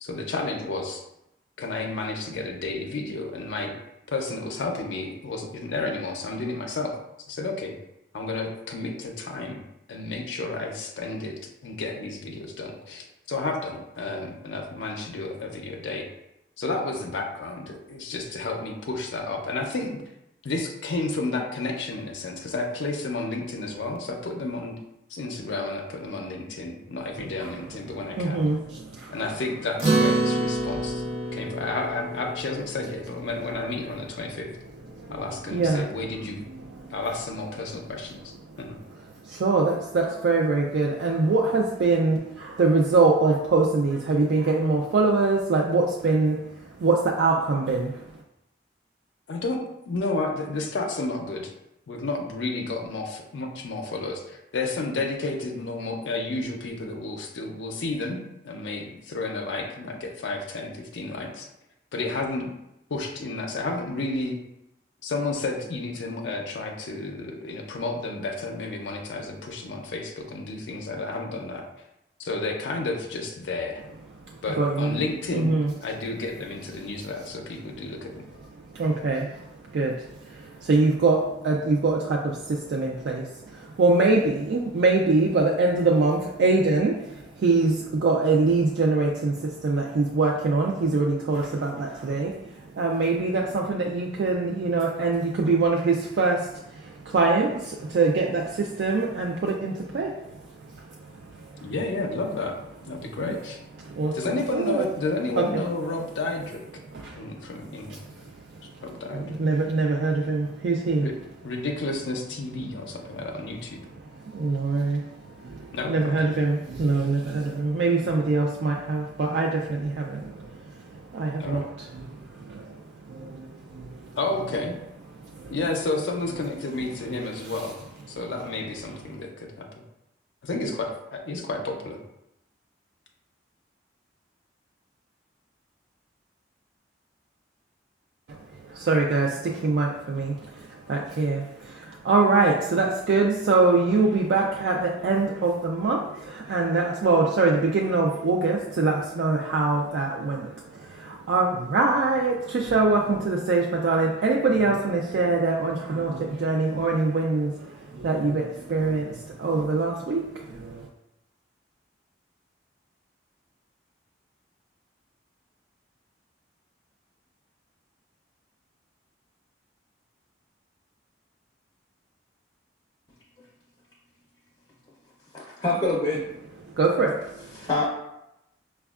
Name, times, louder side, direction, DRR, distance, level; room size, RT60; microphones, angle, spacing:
voice 1, 0.0-1.0 1.6-3.7 4.1-6.9 7.3-7.8 8.1-9.6 9.9-11.3 11.6-16.1 16.6-20.0 20.4-24.7 25.1-28.5 29.1-31.0 31.3-34.5 35.1-36.4 36.9-38.8 49.3-51.5 51.9-61.5 61.9-62.5 62.9-64.4 65.0-71.6 72.2-73.8 74.4-78.2 101.6-102.6 102.9-103.6 104.1-106.6 107.1-108.0 108.8-109.4 111.0-111.1 111.4-113.8 115.7-116.3 121.4-121.6 124.2-124.7 125.5-127.8 128.1-129.8 130.4-132.0, left 3 dB, 90° left, 2 dB, 0.5 m, -31 dB
voice 2, 28.2-29.1 34.9-35.2 35.5-35.9 36.7-36.9 39.2-48.0 74.3-75.0 75.3-75.7 77.0-77.1 78.7-101.7 103.2-103.4 103.8-104.9 105.4-105.5 106.9-107.4 107.9-108.5 108.7-108.8 109.1-111.1 114.2-122.1 122.5-122.7 123.0-124.2 125.2-125.5 138.3-160.9 176.6-177.2 177.6-177.7, right 3 dB, 70° right, -1 dB, 0.3 m, -24 dB
Acoustic guitar, 29.8-34.5, right 2 dB, 35° right, 0.6 m, -28 dB
voice 3, 175.3-176.3 177.5-177.9, left 2 dB, 25° left, -5 dB, 0.5 m, -25 dB
5.0 x 2.3 x 2.3 m, 0.85 s
head